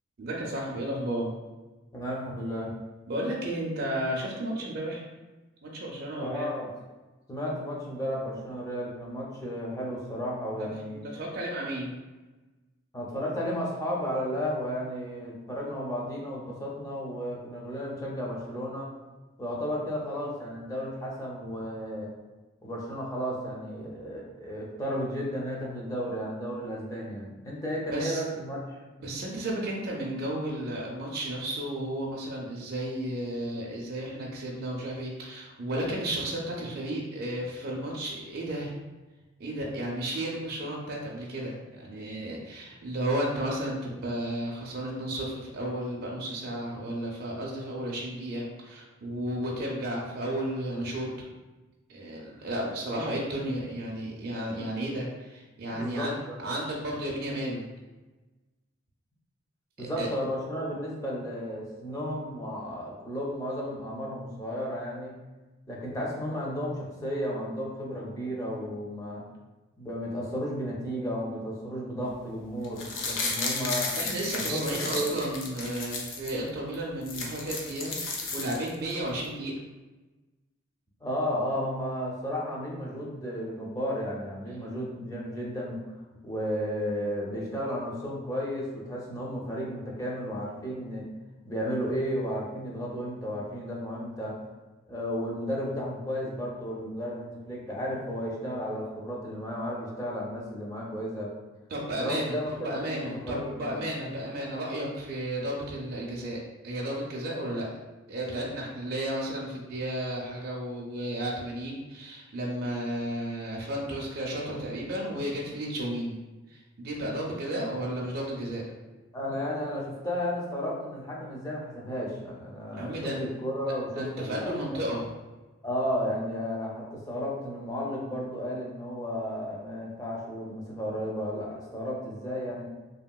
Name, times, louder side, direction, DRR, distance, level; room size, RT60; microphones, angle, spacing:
voice 1, 0.2-1.3 3.1-5.0 5.6-6.5 10.6-10.7 11.0-12.0 27.9-28.2 29.0-38.7 39.4-51.3 51.9-57.7 59.8-60.1 74.0-79.5 101.7-107.7 108.1-116.2 116.5-118.6 122.7-123.2 124.0-125.1, right 1 dB, 50° right, -3 dB, 0.4 m, -33 dB
voice 2, 1.9-2.7 6.2-6.7 7.3-11.1 12.9-18.9 19.4-22.1 22.6-28.6 55.7-56.6 59.8-65.2 65.7-69.2 69.8-73.9 74.3-75.2 81.0-85.8 86.2-91.1 91.4-94.4 94.9-101.3 102.0-103.7 119.1-124.5 125.6-132.6, equal, 15° left, -4 dB, 0.5 m, -33 dB
sound 1, 72.6-76.3 76.7-76.8 77.0-78.9 79.2-79.3, left 3 dB, 65° left, 0.5 m, -33 dB
2.8 x 2.8 x 2.2 m, 1.2 s
head